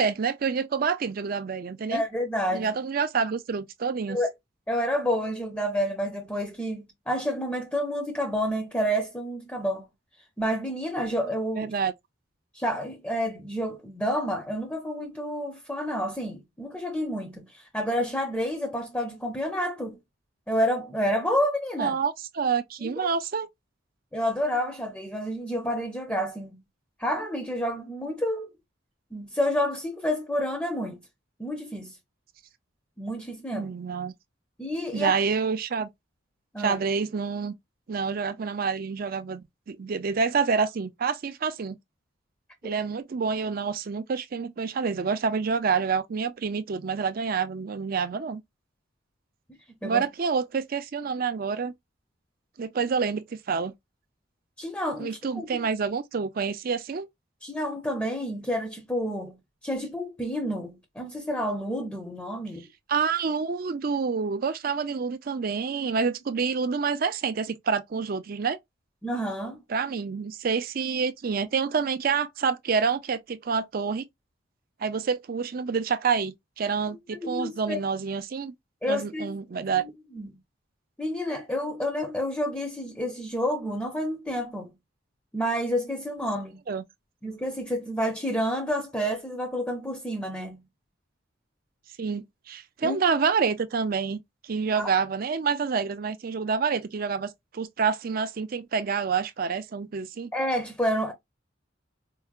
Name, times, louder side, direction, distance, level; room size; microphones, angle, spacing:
voice 1, 0.0-2.0 2.5-4.2 11.6-11.9 21.8-23.5 33.5-34.1 34.9-35.9 36.6-37.5 37.9-41.8 42.6-48.4 49.8-51.7 52.6-53.7 55.0-57.1 62.9-68.6 69.7-74.0 74.8-78.5 78.9-79.8 86.7-86.8 92.0-100.3, right 5 dB, 50° right, 0.4 m, -28 dB
voice 2, 1.9-2.7 4.1-4.3 4.7-9.9 10.4-11.7 12.5-20.0 20.5-22.0 22.8-23.1 24.1-26.6 27.0-28.5 29.1-31.0 31.4-32.0 33.0-33.7 34.6-35.1 36.5-36.8 42.6-42.8 49.8-50.0 54.6-55.7 57.4-59.4 59.6-62.7 69.0-69.6 77.1-77.8 78.8-79.4 79.8-80.4 81.0-84.7 85.3-86.6 87.2-90.6 92.8-93.2 94.7-94.9 100.3-101.1, equal, 10° left, 0.6 m, -29 dB
4.5 x 2.1 x 2.3 m
head